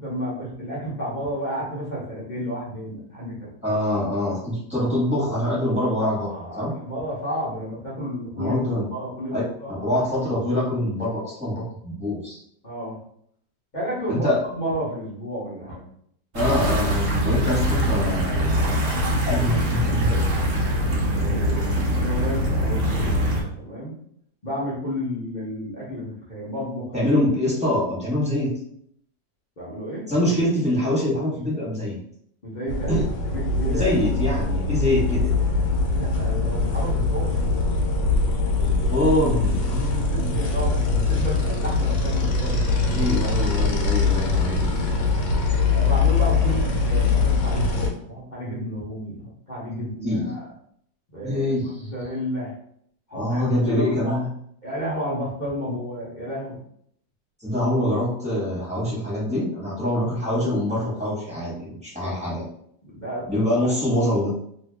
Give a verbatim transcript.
لما في الاكل بتاع بابا بقى قعدت مثلا سنتين لوحدي حاجه كده. اه اه كنت بتضطر تطبخ عشان اكل بره بره طبعا اه صح؟ بره صعب لما تاكل كل انا يوم من برضه بره كل يوم من أي- بره. بقعد فتره طويله اكل من بره اصلا بطني بتبوظ. اه كان اكل من بره انت كم مره في الاسبوع ولا حاجه. اه اه طب انت اصلا اهلك بتحب ازاي؟ تمام تمام. بعمل كل الاكل اللي تتخيل، بطبخ ال... تعملهم يا اسطى بتعملهم زيت. بعمله ايه؟ بس انا مشكلتي في الحواوشي اللي بيتعمل في البيت بيبقى مزيت. ازاي يعني بتعمله ايه يعني؟ مزيت يعني في زيت كده. لا ده بتحمر في الفرن. الفرن. اه بس انت اللحمه بتعمل في الفرن. ايوه ايوه ايوه ايوه ايوه. أنا بعمله بقى بكل التفاصيل، بحط عليه صوص، بحط عليه جبنه رومي، بحط عليه جبنه ايه آه، ايه. موتزاريلا، بحط عليه اه جبت ايه بسطرمه. كمان. يا لهوي على البسطرمه جواه، يا لهوي. تصدق عمري ما جربت آه، حواوشي بالحاجات دي. انا طول عمري باكل حواوشي من بره وحواوشي عادي مش معاه حاجه. لا اللي بيبقى نصه بصل ده.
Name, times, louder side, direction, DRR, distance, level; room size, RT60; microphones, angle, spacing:
voice 1, 0.0-3.5 6.3-8.7 8.9-9.8 12.6-13.0 13.7-15.8 21.1-23.3 23.6-24.0 24.4-27.1 29.6-30.1 32.4-33.0 33.3-34.0 35.9-37.4 39.9-43.5 45.7-50.5 51.1-51.5 51.8-52.6 53.1-53.4 53.8-54.2 54.6-56.6 62.0-62.1 62.9-63.7, equal, 40° left, -6 dB, 0.7 m, -32 dB
voice 2, 3.6-6.7 8.4-8.9 9.3-9.4 9.7-12.4 14.1-14.4 16.3-18.9 19.2-20.3 26.9-28.5 30.1-32.0 32.9-33.1 33.7-35.3 38.6-40.5 42.9-44.8 50.0-50.3 51.2-51.7 53.1-54.3 57.4-62.4 63.3-64.3, left 1 dB, 5° right, -8 dB, 1.1 m, -24 dB
sound 1, 16.3-23.4, equal, 85° right, 0.5 m, -23 dB
sound 2, 32.7-47.9, left 3 dB, 75° left, 1.3 m, -22 dB
2.7 x 2.7 x 3.4 m, 0.68 s
omnidirectional pair, 2.0 m